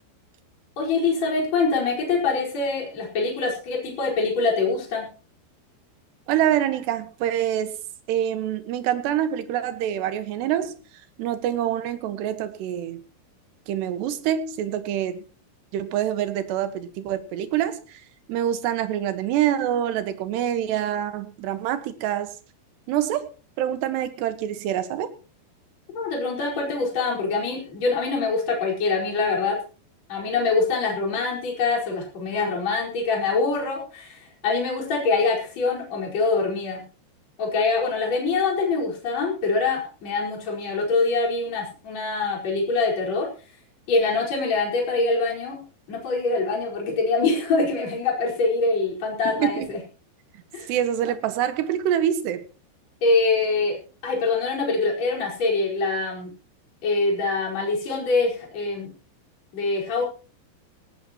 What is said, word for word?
Oye, Elizabeth, cuéntame, ¿qué te parece las películas? ¿Qué tipo de película te gusta? Hola Verónica, pues em, me encantan las películas de varios géneros. No tengo una en concreto que, que me guste. Siento que yo puedo ver de todo pel- tipo de películas. Me gustan las películas de miedo, las de comedia, dramáticas. No sé, pregúntame de cuál quisiera saber. No, te preguntaba cuál te gustaban, porque a mí, yo, a mí no me gusta cualquiera, a mí la verdad, a mí no me gustan las románticas o las comedias románticas, me aburro. A mí me gusta que haya acción o me quedo dormida. O que haya, bueno, las de miedo antes me gustaban, pero ahora me dan mucho miedo. El otro día vi una, una película de terror y en la noche me levanté para ir al baño. No podía ir al baño porque tenía miedo de que me venga a perseguir el fantasma ese. Sí, eso suele pasar. ¿Qué película viste? Eh, ay, perdón, no era una película, era una serie. La, eh, la maldición de, eh, de House.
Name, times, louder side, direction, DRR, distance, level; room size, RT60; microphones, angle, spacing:
voice 1, 0.8-5.0 25.9-29.6 30.1-36.8 37.4-43.3 43.9-45.6 45.9-49.8 50.5-50.7 53.0-53.8 54.0-56.3 56.8-58.9 59.5-60.0, left 3 dB, 40° left, -2 dB, 5.8 m, -24 dB
voice 2, 6.3-7.8 8.1-10.8 11.2-13.0 13.7-15.2 15.7-18.0 18.3-22.3 22.9-23.3 23.6-25.1 49.3-49.7 50.7-52.4, right 11 dB, 75° right, 10 dB, 3.5 m, -25 dB
18.5 x 16.5 x 3.0 m, 0.36 s
omnidirectional pair, 5.1 m